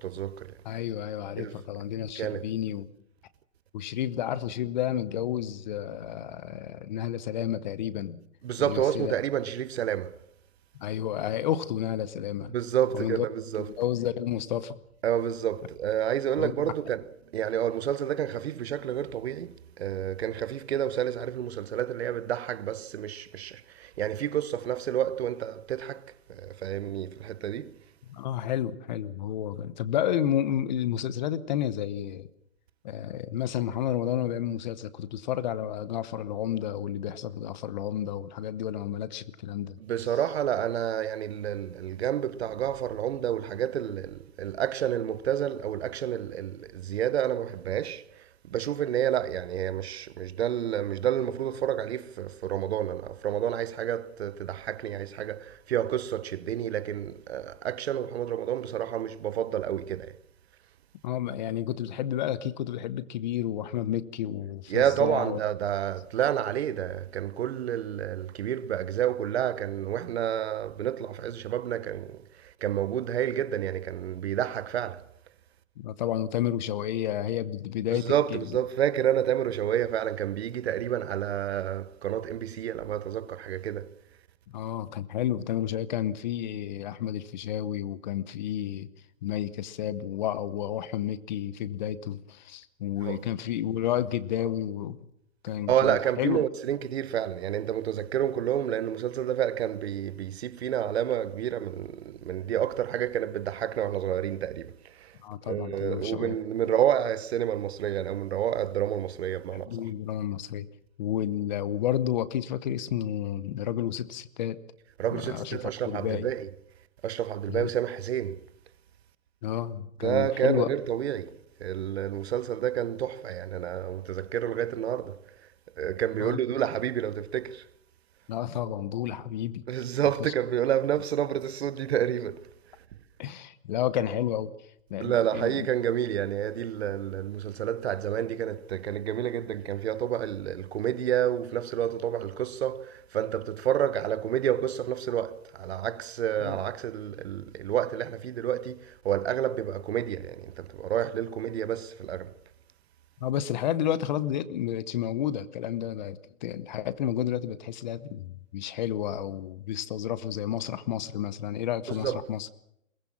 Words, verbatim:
اتذكر يعني. ايوه ايوه عارفها طبعا، دينا كانت الشربيني و... وشريف ده، عارفه شريف ده متجوز آه، نهلة سلامة تقريبا، بالظبط، هو اسمه ممثلة. تقريبا شريف سلامه. ايوه آه، اخته نهلة سلامة. بالظبط كده، ومتجوز بالظبط. متجوز زكي مصطفى. ايوه بالظبط. آه عايز اقول لك برضو كان يعني اه المسلسل ده كان خفيف بشكل غير طبيعي. آه كان خفيف كده وسلس، عارف المسلسلات اللي هي بتضحك بس مش مش يعني في قصة في نفس الوقت وانت بتضحك. آه فاهمني في الحتة دي. اه حلو حلو هو. طب بقى الم- المسلسلات التانية زي آه، مثلا محمد رمضان لما بيعمل مسلسل، كنت بتتفرج على جعفر العمدة واللي بيحصل في جعفر العمدة والحاجات دي، ولا ما مالكش في الكلام ده؟ بصراحة لا، انا يعني ال- ال- الجنب بتاع جعفر العمدة والحاجات ال- ال- الاكشن المبتذل او الاكشن ال- ال- الزيادة انا ما بحبهاش. بشوف ان هي لا، يعني هي مش مش ده ال- مش ده اللي المفروض اتفرج عليه في في رمضان. انا في رمضان عايز حاجة ت- تضحكني، عايز حاجة فيها قصة تشدني، لكن آه، اكشن ومحمد رمضان بصراحة مش بفضل قوي كده يعني. اه ما- يعني كنت بتحب بقى، اكيد كنت بتحب الكبير واحمد مكي يا وفزاع طبعا، و... ده ده طلعنا عليه، ده كان كل ال- الكبير بأجزائه كلها كان، واحنا بنطلع في عز شبابنا كان كان موجود هايل جدا يعني، كان بيضحك فعلا. طبعا وتامر وشوقية هي بد- بداية بالظبط الجيل. بالظبط، فاكر انا تامر وشوقية فعلا كان بيجي تقريبا على قناة ام بي سي على ما اتذكر حاجة كده. اه كان حلو تامر وشوقية، كان في احمد الفيشاوي وكان في مي كساب و- و- واحمد مكي في بدايته، وكان في ورائد جداوي، وكان اه لا، كان كان في حلو. ممثلين كتير فعلا يعني، انت متذكرهم كلهم لان المسلسل ده فعلا كان بي بيسيب فينا علامة كبيرة من من دي اكتر حاجة كانت بتضحكنا واحنا صغيرين تقريبا. اه طبعا تامر آه، وشوقية ومن من روائع السينما المصرية يعني، او من روائع الدراما المصرية بمعنى دي اصح. الدراما المصرية. وال... وبرضه أكيد فاكر اسمه راجل وست ستات، راجل ست آه، ستات، أشرف عبد اشرف عبد الباقي. الباقي. اشرف عبد الباقي وسامح حسين. اه ده كان كان حلو غير أوي. طبيعي. ال- المسلسل ده كان تحفة يعني، انا متذكره لغاية النهاردة. آه، كان بيقول اه له دول يا حبيبي لو تفتكر. لا طبعا دول حبيبي. بالظبط، مفيش. كان بيقولها بنفس نبرة الصوت دي تقريبا. لا هو كان حلو أوي. لا لا لا، حقيقي ال- كان جميل يعني. هي دي ال- ال- المسلسلات بتاعت زمان دي كانت كانت جميلة جدا، كان فيها طابع ال- الكوميديا وفي نفس الوقت طابع القصة. فانت بتتفرج على كوميديا وقصة في نفس الوقت، على عكس على عكس ال ال الوقت اللي احنا فيه دلوقتي. هو الاغلب بيبقى كوميديا يعني، انت بتبقى رايح للكوميديا بس في الاغلب. اه بس الحاجات دلوقتي خلاص دي مبقتش موجودة، الكلام ده بقت الحاجات اللي موجودة دلوقتي بتحس انها مش حلوة، أو بيستظرفوا زي مسرح مصر مثلا. إيه رأيك في مسرح بالظبط. مصر؟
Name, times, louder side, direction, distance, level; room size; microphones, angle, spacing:
voice 1, 0.0-0.6 1.4-1.6 2.1-2.5 8.4-10.2 12.5-13.7 15.0-17.0 17.3-27.7 39.8-60.2 64.7-75.1 77.9-83.9 93.0-93.2 95.7-105.2 105.4-109.8 115.0-116.5 117.0-118.4 120.0-125.2 125.8-127.7 129.7-132.5 135.0-152.3 161.9-162.2, right 10 dB, 50° right, 1.1 m, -29 dB
voice 2, 0.6-2.9 3.7-8.2 8.6-9.1 10.8-12.5 12.9-13.2 13.6-14.8 16.4-16.7 28.1-32.3 32.8-39.8 61.0-65.4 75.8-78.4 84.5-88.9 89.2-95.0 95.4-96.4 105.2-106.3 106.6-106.7 109.5-110.7 111.0-114.6 115.1-116.3 117.5-117.7 119.4-120.7 126.2-126.4 128.3-129.6 130.2-130.3 133.2-134.5 134.9-135.7 146.4-146.6 153.2-162.5, left 11 dB, 35° left, 0.9 m, -31 dB
22.0 x 18.5 x 7.4 m
hypercardioid pair, 155°, 40 cm